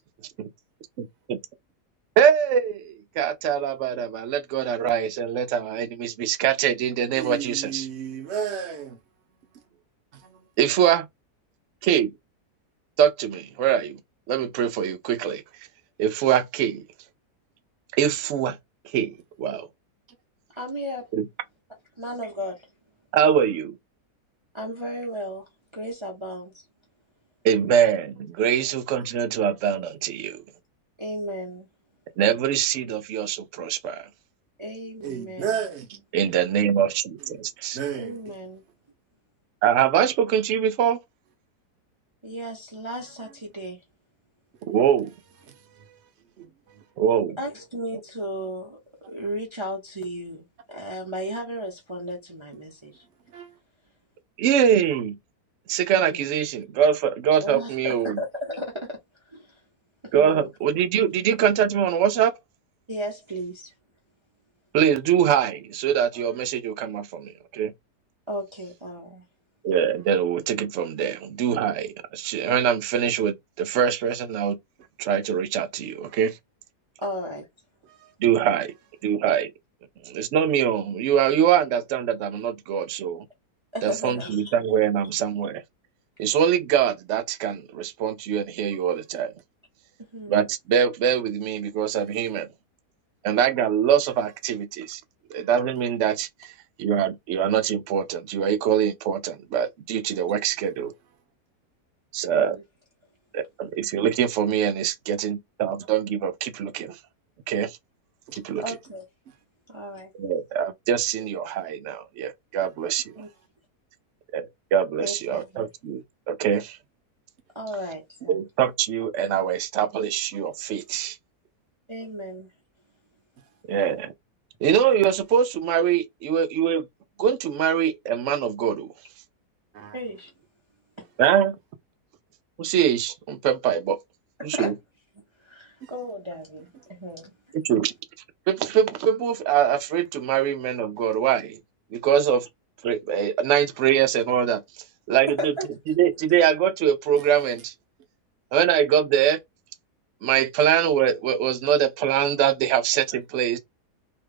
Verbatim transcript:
Hey, Katalabadaba. Let God arise and let our enemies be scattered in the name of Jesus. Amen. Ifua, K, talk to me. Where are you? Let me pray for you quickly. Ifua K. Ifua K. Wow. I'm here, man of God. How are you? I'm very well. Grace abounds. Amen. Grace will continue to abound unto you. Amen. And every seed of yours will prosper. Amen. In the name of Jesus. Amen. Uh, have I spoken to you before? Yes, last Saturday. Whoa. Whoa. You asked me to reach out to you, um, but you haven't responded to my message. Yay! Second accusation. God, God help me. God help. Oh, did you did you contact me on WhatsApp? Yes, please. Please do hi so that your message will come up for me. Okay. Okay. All right. Yeah, then we'll take it from there. Do hi. When I'm finished with the first person, I'll try to reach out to you. Okay. All right. Do hi. Do hi. It's not me. You are. You understand that I'm not God, so the phone will be somewhere and I'm somewhere. It's only God that can respond to you and hear you all the time. Mm-hmm. But bear, bear with me because I'm human, and I got lots of activities. It doesn't mean that you are you are not important. You are equally important, but due to the work schedule. So if you're looking for me and it's getting tough, don't give up. Keep looking. Okay, keep looking. Okay. All right. Yeah, I've just seen your hi now. Yeah. God bless you. Yeah, God bless okay. you. I'll talk to you. Okay. All right. I'll talk to you and I will establish your faith. Amen. Yeah. You know, you were supposed to marry, you were you were going to marry a man of God. Hey. Huh? Who says? I'm Pempai, but oh, Daddy. People, people are afraid to marry men of God. Why? Because of pray, uh, night prayers and all that. Like today, today I got to a program and when I got there, my plan was, was not a plan that they have set in place.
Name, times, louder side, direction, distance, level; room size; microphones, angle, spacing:
voice 1, 1.0-1.4 2.2-7.9 10.6-11.1 11.8-12.1 13.0-14.0 14.3-15.4 16.0-16.8 17.9-18.6 18.9-19.7 21.1-21.3 23.1-23.8 27.4-30.4 32.2-34.1 36.1-37.8 39.6-41.0 44.6-45.1 47.0-47.4 54.4-55.2 55.7-58.2 60.1-62.4 64.7-67.7 69.6-74.6 75.0-76.4 78.2-78.7 79.0-79.5 80.0-83.3 83.8-85.6 86.2-89.3 90.3-92.5 93.2-95.0 95.3-96.5 96.8-100.9 102.1-102.6 103.3-107.0 107.5-107.8 108.3-108.7 110.1-113.1 114.3-116.8 118.3-121.2 123.7-124.1 124.6-126.8 127.2-128.9 131.2-131.6 132.6-134.0 134.4-134.7 137.5-137.9 138.5-141.6 141.9-142.5 142.8-144.6 145.1-145.5 145.9-147.7 148.5-149.4 150.2-153.6, right 9 dB, 80° right, 0.6 m, -23 dB
voice 2, 7.1-9.0 10.1-10.4 35.0-36.0 37.7-38.4 45.5-46.0 46.4-46.8 53.3-53.6 66.1-66.2 77.9-78.1 88.7-88.9 95.4-95.5 103.8-103.9 129.7-130.0 135.8-135.9 147.1-147.2, right 8 dB, 55° right, 0.8 m, -34 dB
voice 3, 20.6-21.1 22.0-22.7 24.5-26.6 28.6-28.8 31.0-31.7 34.6-35.7 37.9-38.6 42.2-43.8 47.2-48.8 49.1-53.0 56.1-56.2 57.4-59.0 59.3-59.6 60.0-60.5 62.9-63.7 68.3-69.2 77.0-77.5 83.7-84.5 90.0-90.4 102.3-102.6 108.6-109.1 109.7-110.1 113.2-113.3 115.0-115.7 117.5-118.4 121.9-122.5 129.9-130.3 134.5-134.7 135.2-137.3 145.4-145.7, equal, 30° right, 0.5 m, -34 dB
2.9 x 2.3 x 3.3 m
omnidirectional pair, 1.8 m